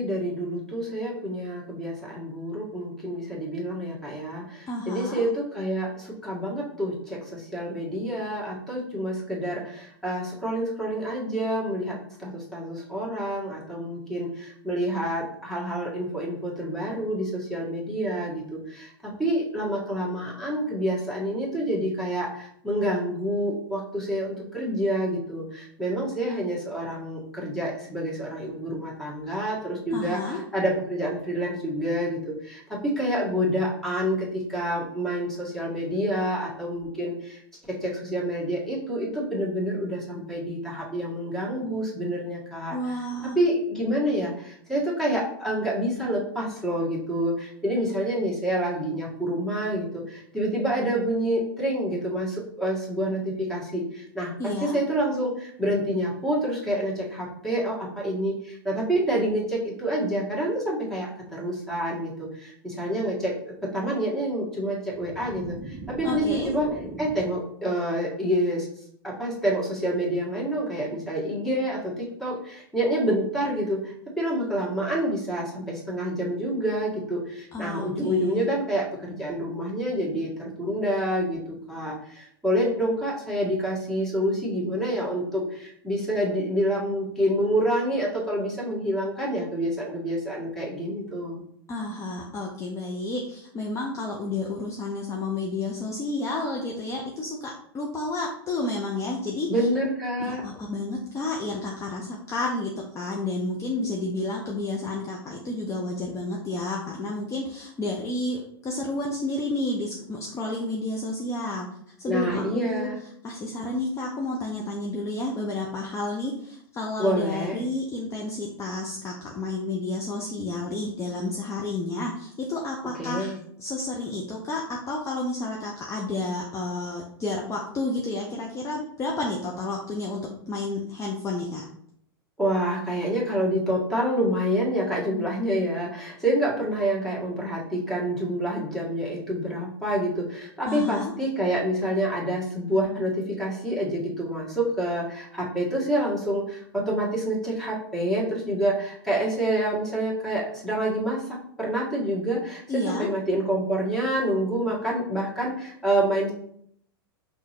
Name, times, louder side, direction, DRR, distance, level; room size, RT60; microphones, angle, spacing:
voice 1, 0.0-37.4 37.7-43.0 43.3-63.3 63.6-66.7 67.0-68.7 69.0-91.4 99.5-100.4 112.1-113.0 117.0-117.6 123.0-123.3 132.4-156.3, right 1 dB, 5° left, -5 dB, 1.7 m, -28 dB
voice 2, 4.7-5.2 29.9-30.4 42.7-43.4 54.4-54.8 66.0-66.5 77.5-78.5 91.7-99.7 100.2-111.7 112.0-112.9 113.2-131.7 140.6-141.1 152.7-153.1, left 2 dB, 20° left, -1 dB, 0.7 m, -31 dB
sound 1, 64.9-67.5, right 4 dB, 20° right, 0.6 m, -38 dB
5.7 x 2.7 x 3.0 m, 0.66 s
figure-of-eight pair, 95°, 13 cm